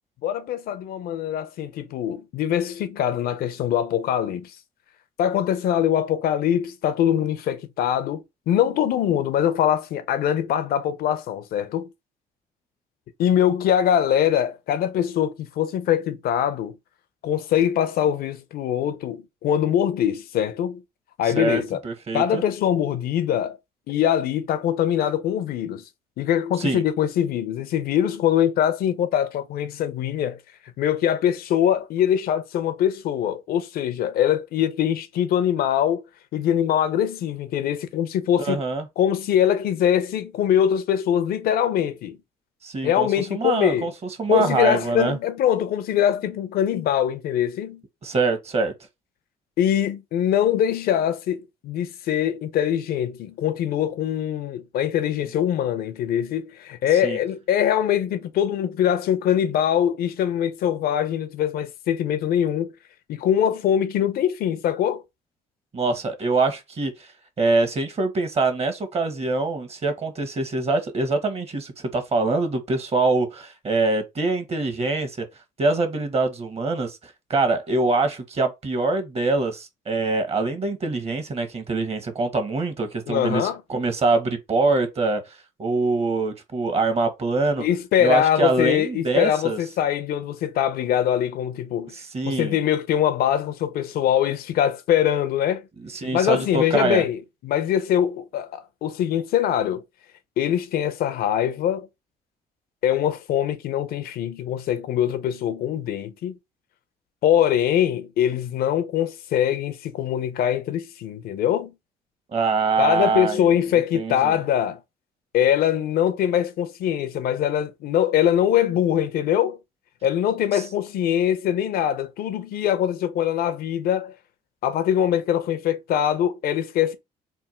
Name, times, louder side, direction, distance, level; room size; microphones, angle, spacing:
voice 1, 0.2-4.5 5.2-11.9 13.2-16.8 17.2-20.8 21.2-21.8 22.1-23.6 23.9-25.8 26.2-30.4 30.8-36.0 36.3-38.6 39.0-42.2 42.8-43.9 44.3-47.8 49.6-62.7 63.1-65.0 83.1-83.6 87.6-91.9 92.3-95.7 96.1-99.8 100.4-101.9 102.8-106.4 107.2-111.7 112.8-114.8 115.3-119.6 120.0-124.1 124.6-127.0, left 10 dB, 75° left, 0.7 m, -23 dB
voice 2, 21.3-22.4 26.6-26.8 38.4-38.8 42.6-43.9 44.2-45.2 48.0-48.7 57.0-57.2 65.7-67.1 67.4-75.3 75.6-77.0 77.3-85.2 85.6-87.6 88.0-89.6 92.1-92.6 95.8-97.0 112.3-113.5 113.9-114.3 120.5-120.6, right 3 dB, 40° right, 1.3 m, -24 dB
3.5 x 2.3 x 4.3 m
cardioid pair, 80°, 16 cm